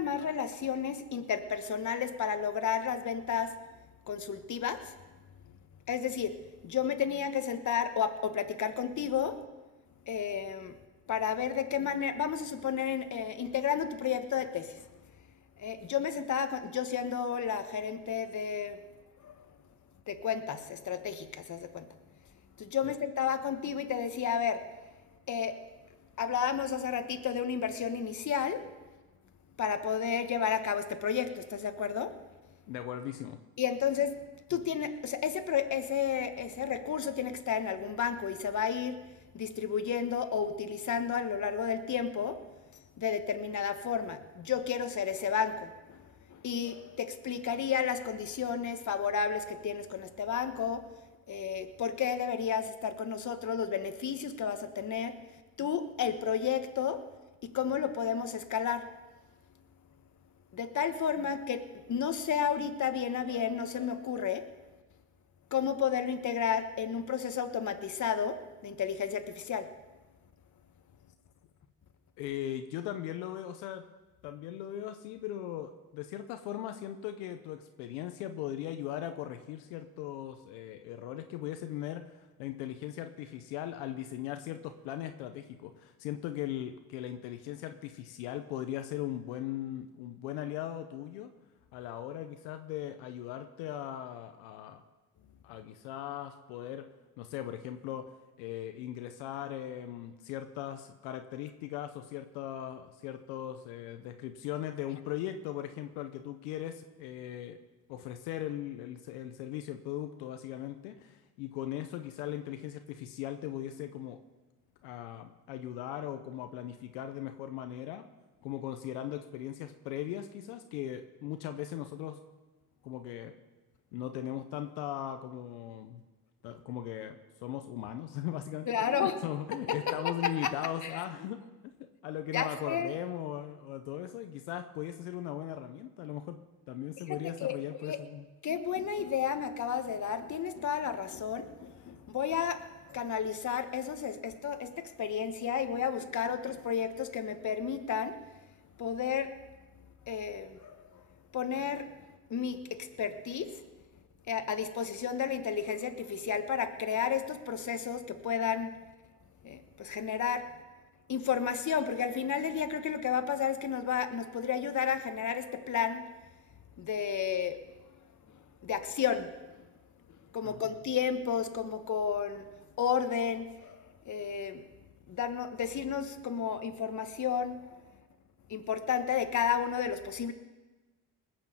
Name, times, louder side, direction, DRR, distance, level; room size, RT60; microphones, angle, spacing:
voice 1, 0.0-3.5 4.1-4.9 5.9-6.3 6.6-9.4 10.1-10.8 11.1-14.9 15.6-18.8 19.2-19.4 20.1-21.9 22.6-24.6 25.3-25.6 26.2-28.6 29.6-32.1 33.6-34.2 34.5-39.0 39.3-42.4 43.0-46.0 46.3-50.9 51.3-55.2 55.6-57.0 57.5-58.8 60.5-61.6 61.9-64.5 65.5-69.7 128.7-129.1 129.7-130.0 130.2-130.5 130.8-131.0 132.3-132.9 137.1-137.6 137.8-138.0 138.4-142.6 142.9-148.2 148.8-149.3 150.1-151.0 151.3-151.9 152.3-153.6 154.3-158.7 159.4-160.5 161.1-166.0 166.8-167.6 168.3-169.3 170.3-172.4 172.8-174.6 175.1-177.6 178.5-180.3, left 8 dB, 50° left, 9 dB, 1.4 m, -32 dB
voice 2, 32.7-33.4 72.2-73.9 74.2-91.3 91.7-94.8 95.4-96.9 97.2-98.1 98.4-107.6 107.9-114.2 114.8-118.1 118.4-122.2 122.8-123.3 123.9-126.0 126.4-131.4 132.0-136.4 136.7-138.3 170.4-170.7, left 12 dB, 90° left, 8 dB, 0.9 m, -39 dB
20.0 x 6.6 x 7.8 m, 1.2 s
supercardioid pair, 75°, 39 cm